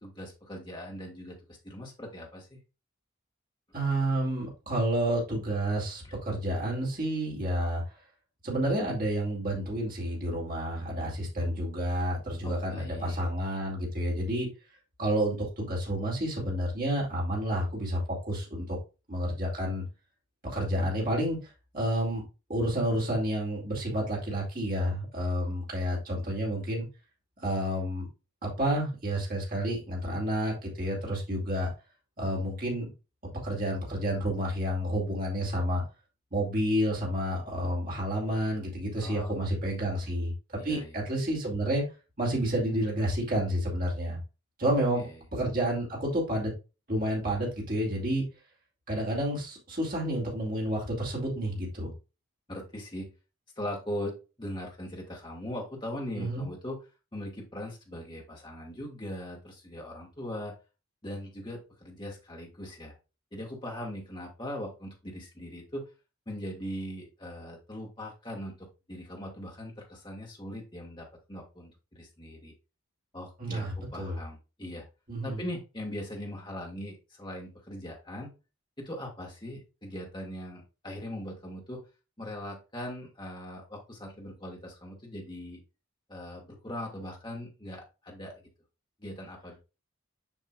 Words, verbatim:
tugas pekerjaan dan juga tugas di rumah seperti apa sih? Mmm, kalau tugas pekerjaan sih ya sebenarnya ada yang bantuin sih di rumah, ada asisten juga, terus Oh, juga kan ada baik. pasangan gitu ya. Jadi kalau untuk tugas rumah sih sebenarnya aman lah, aku bisa fokus untuk mengerjakan pekerjaan. Ya paling, mmm, urusan-urusan yang bersifat laki-laki ya, mmm, kayak contohnya mungkin, mmm, apa, ya sekali-sekali nganter anak gitu ya, terus juga, eee, mungkin pekerjaan-pekerjaan rumah yang hubungannya sama mobil, sama, mmm, halaman gitu-gitu sih aku Oh, masih pegang sih. iya Tapi at iya. least sih sebenarnya masih bisa didelegasikan sih sebenarnya. Cuma memang Oke. pekerjaan aku tuh padat, lumayan padat gitu ya, jadi kadang-kadang su susah nih untuk nemuin waktu tersebut nih gitu. Ngerti sih. Setelah aku dengarkan cerita kamu, aku tahu nih Mhm. kamu itu memiliki peran sebagai pasangan juga, terus juga orang tua, dan juga pekerja sekaligus ya. Jadi aku paham nih kenapa waktu untuk diri sendiri itu menjadi eh, terlupakan untuk diri kamu atau bahkan terkesannya sulit ya mendapatkan waktu untuk diri sendiri. Oke, Nah aku betul. paham. Iya. Tapi Mhm. nih yang biasanya menghalangi selain pekerjaan, itu apa sih kegiatan yang akhirnya membuat kamu tuh merelakan, eee, waktu santai berkualitas kamu tuh jadi, eee, berkurang atau bahkan nggak ada gitu? Kegiatan apa?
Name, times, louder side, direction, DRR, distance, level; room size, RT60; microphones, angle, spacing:
voice 1, 0.0-2.6 6.0-6.2 12.4-13.2 39.0-40.2 40.6-41.0 44.6-45.2 52.5-53.1 53.6-56.8 57.1-60.5 61.0-63.0 63.3-65.8 66.3-72.5 73.1-74.9 75.2-78.3 78.8-81.8 82.2-85.6 86.1-88.4 89.0-89.6, left 1 dB, 20° left, 0 dB, 1.7 m, -40 dB
voice 2, 3.7-7.8 8.4-14.5 15.0-18.8 19.1-19.9 20.4-21.4 21.7-22.2 22.5-26.9 27.4-28.1 28.4-31.7 32.2-32.9 33.4-35.8 36.3-40.3 40.6-41.8 42.2-44.2 44.6-46.5 46.9-48.2 48.9-51.9 56.1-56.5 73.4-74.2 75.1-75.4, right 1 dB, 45° right, -3 dB, 2.5 m, -30 dB
7.4 x 5.3 x 2.4 m, 0.30 s
head